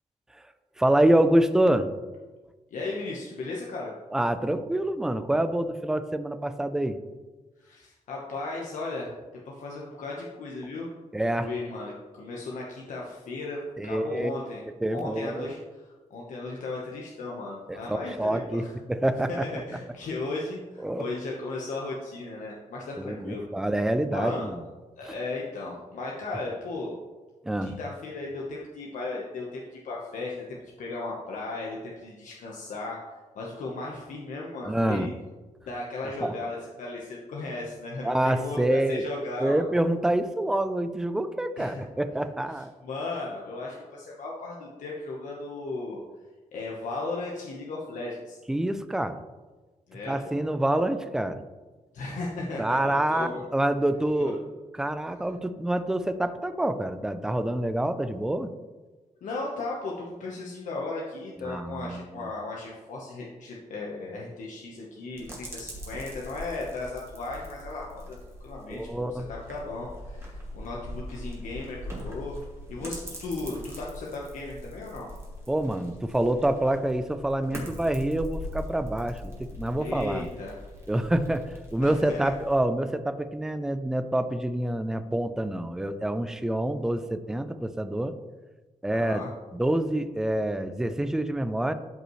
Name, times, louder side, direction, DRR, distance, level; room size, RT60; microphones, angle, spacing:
voice 1, 0.8-1.9 4.1-7.0 11.1-11.5 13.8-14.4 14.8-15.5 17.9-19.4 20.8-21.0 23.0-24.6 27.4-27.8 34.6-35.1 36.2-36.3 38.0-39.0 39.4-42.7 48.5-49.2 50.1-51.4 52.6-54.4 54.8-58.5 61.4-62.3 68.7-69.3 75.5-80.3 80.9-88.1 88.8-89.2 89.5-91.7, right 1 dB, 5° right, 10 dB, 0.4 m, -26 dB
voice 2, 2.7-3.9 7.6-9.1 9.4-10.9 11.2-14.6 14.9-18.7 19.3-23.5 24.1-24.5 25.0-26.9 27.6-35.1 35.7-39.6 41.6-41.8 42.5-46.0 46.5-48.4 49.9-50.4 51.9-53.4 54.2-54.3 59.2-72.4 72.7-75.1 79.8-80.6 81.8-82.3 88.9-89.3, left 3 dB, 85° left, -2 dB, 1.1 m, -36 dB
sound 1, 65.1-82.6, equal, 20° right, 2.0 m, -41 dB
12.5 x 5.4 x 3.1 m, 1.3 s
wide cardioid pair, 150°, 13 cm